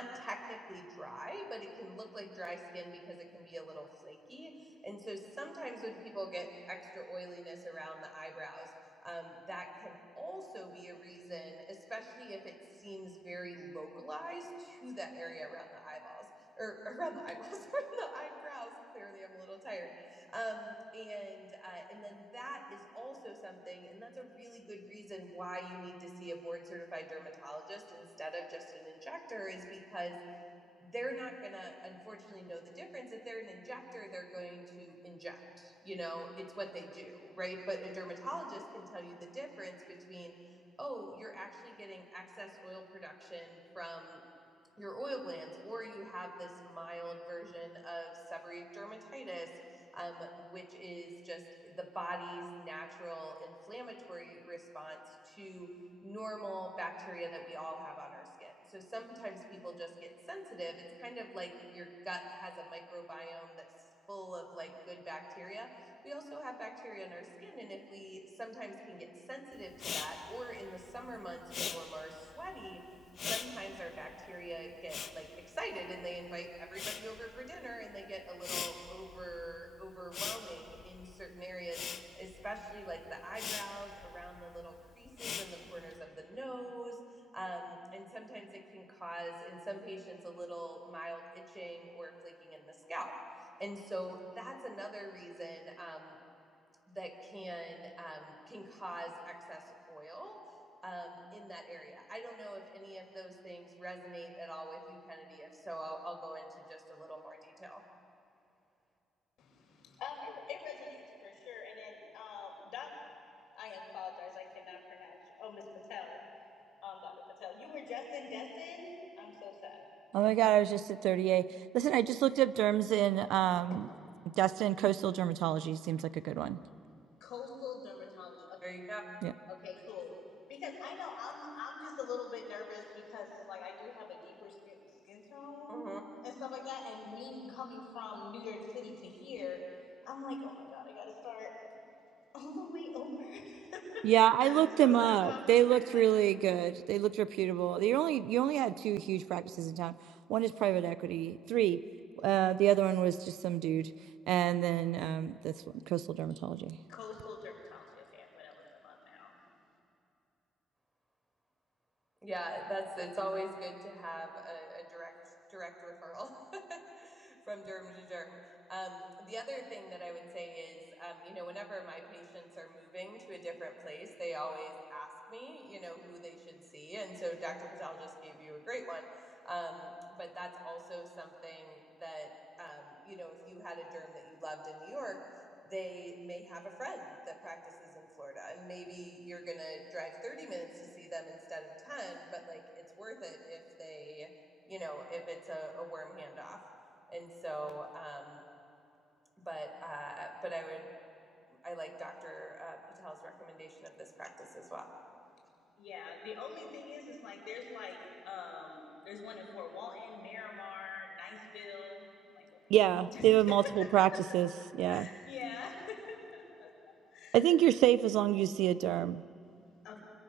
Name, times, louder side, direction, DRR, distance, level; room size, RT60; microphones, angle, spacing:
voice 1, 0.0-8.7 9.0-16.3 16.6-30.2 30.8-40.4 40.8-44.2 44.8-55.7 56.0-63.7 64.1-72.8 73.3-93.1 93.4-96.2 96.9-100.4 100.8-107.8 128.6-129.0 135.7-136.0 162.2-165.1 165.5-168.4 168.7-182.3 182.6-185.2 185.6-194.3 194.7-196.6 197.1-198.4 199.4-200.9 201.5-204.9, right 1 dB, 15° right, 4 dB, 4.9 m, -45 dB
Respiratory sounds, 69.7-76.2 76.5-85.9, left 7 dB, 55° left, 1.5 m, -43 dB
voice 2, 109.4-112.9 113.6-116.2 116.8-117.1 117.4-119.8 123.7-123.8 126.4-126.6 127.2-128.6 129.5-130.1 130.5-135.8 136.2-139.6 140.0-141.5 142.3-144.1 144.4-146.0 156.9-159.4 205.8-212.5 213.1-213.4 214.1-214.2 214.6-216.7 217.1-217.5 219.8-220.0, left 5 dB, 80° left, 1 dB, 5.8 m, -45 dB
voice 3, 120.1-121.5 121.7-123.8 124.4-126.6 129.2-129.3 144.0-150.0 150.3-151.8 152.2-153.9 154.3-155.5 155.9-156.8 212.7-214.5 214.8-215.1 217.3-219.2, right 12 dB, 90° right, 17 dB, 0.6 m, -28 dB
29.0 x 25.0 x 6.6 m, 2.8 s
cardioid pair, 90°, 0 cm